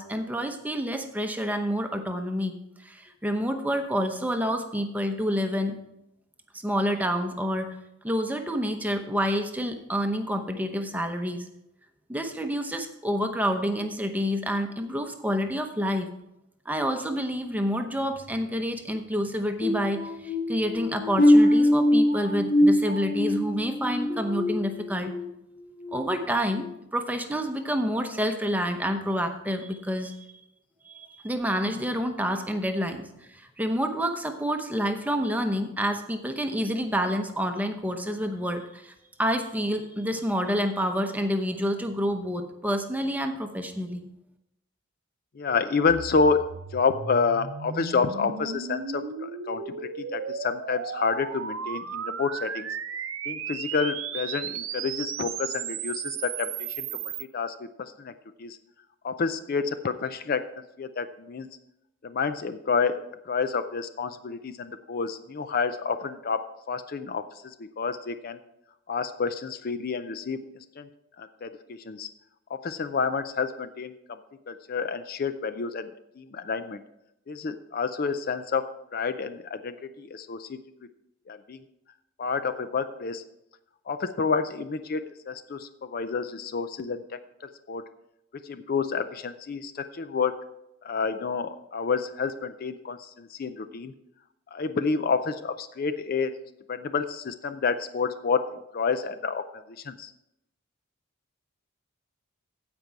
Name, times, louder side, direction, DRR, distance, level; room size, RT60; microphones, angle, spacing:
voice 1, 0.0-5.8 6.6-7.8 8.0-11.5 12.1-16.1 16.7-25.1 25.9-26.6 26.9-30.3 30.8-38.9 39.2-44.1, equal, 10° right, 5 dB, 0.8 m, -28 dB
sound 1, 19.6-25.3 25.7-26.0 26.5-26.7, left 1 dB, 70° left, 2.2 m, -23 dB
voice 2, 45.4-52.7 53.3-56.5 56.8-56.9 57.3-58.1 58.4-58.6 59.0-60.4 60.8-61.5 62.0-63.0 63.3-68.4 68.9-70.4 70.8-70.9 71.2-72.1 72.5-73.9 74.5-75.9 76.2-76.8 77.3-80.6 81.3-81.6 82.2-83.2 83.9-87.2 87.7-87.8 88.4-90.4 90.8-93.9 94.5-96.3 96.7-98.4 98.7-99.4 99.8-100.1, left 5 dB, 45° left, 11 dB, 0.4 m, -29 dB
sound 2, 45.9-57.2, right 6 dB, 75° right, 0.7 m, -35 dB
15.5 x 5.3 x 4.6 m, 0.86 s
head